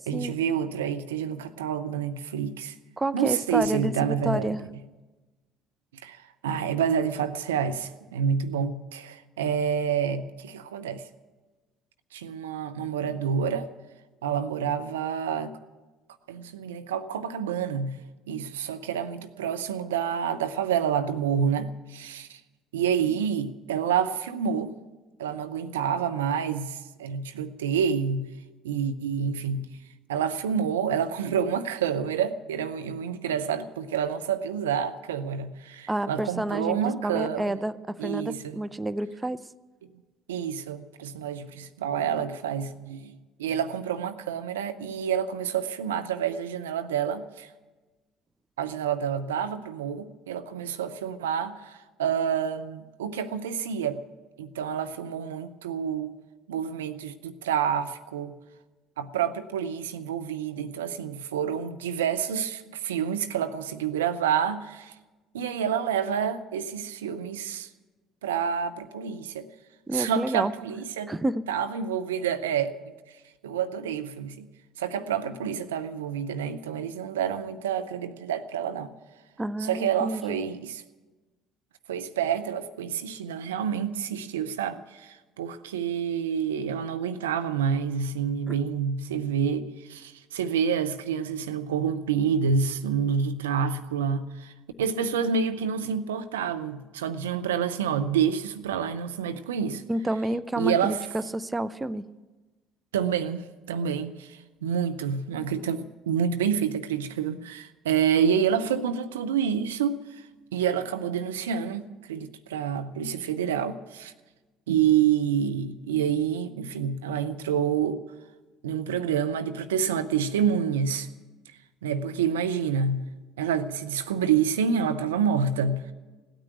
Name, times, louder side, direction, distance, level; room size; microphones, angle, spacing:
voice 1, 0.1-2.8 3.1-4.5 6.0-11.0 12.1-13.7 14.2-15.5 16.3-18.0 18.3-22.4 22.7-24.7 25.2-28.3 28.6-29.7 30.1-37.6 38.0-38.6 40.3-47.5 48.6-54.0 54.4-56.1 56.5-58.3 59.0-64.9 65.3-67.7 68.2-69.5 69.9-71.1 71.5-72.9 73.4-74.5 74.8-78.9 79.6-80.8 81.9-94.5 94.8-99.8 100.6-101.0 102.9-110.2 110.5-114.1 114.7-118.1 118.6-121.1 121.8-123.1 123.4-125.8, right 7 dB, 75° right, 0.6 m, -28 dB
voice 2, 3.0-4.6 35.9-39.4 69.9-70.5 71.1-71.4 79.4-80.4 88.5-88.6 99.9-102.1, right 1 dB, 15° right, 0.5 m, -29 dB
16.5 x 9.1 x 9.1 m
figure-of-eight pair, 55°, 0 cm